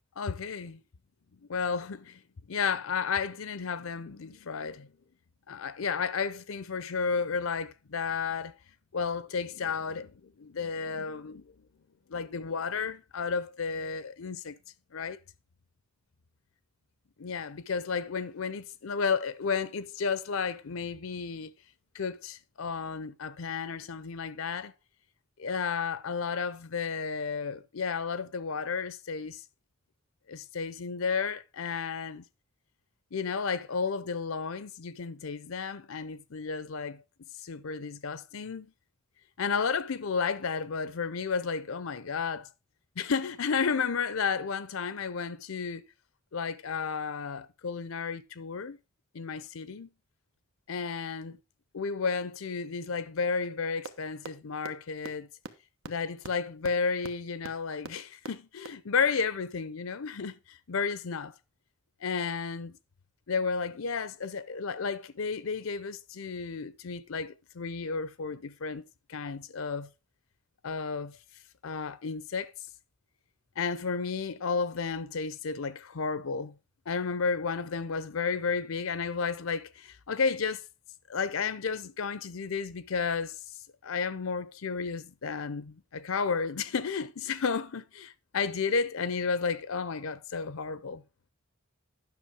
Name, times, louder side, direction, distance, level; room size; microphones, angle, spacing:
voice 1, 0.2-0.8 1.5-2.2 2.5-4.9 5.5-8.6 8.9-11.4 12.1-14.5 14.9-15.2 17.2-21.5 21.9-24.7 25.4-29.4 30.3-32.2 33.1-37.0 37.4-38.7 39.4-42.5 43.0-45.9 46.3-48.8 49.1-49.9 50.7-51.4 51.7-55.3 55.9-61.3 62.0-62.8 63.3-68.8 69.1-69.9 70.6-71.2 71.6-72.5 73.6-76.5 76.9-80.6 81.1-83.4 83.8-91.0, left 5 dB, 70° left, 0.6 m, -32 dB
sound 1, 53.8-53.9 54.2-54.3 54.6-54.7 55.0-55.1 55.4-55.5 55.8-55.9 56.2-56.3 56.6-56.7 57.0-57.1 57.4-57.5 57.8-57.9 58.2-58.3 58.6-58.7, right 3 dB, 70° right, 1.1 m, -39 dB
10.5 x 6.2 x 4.6 m
head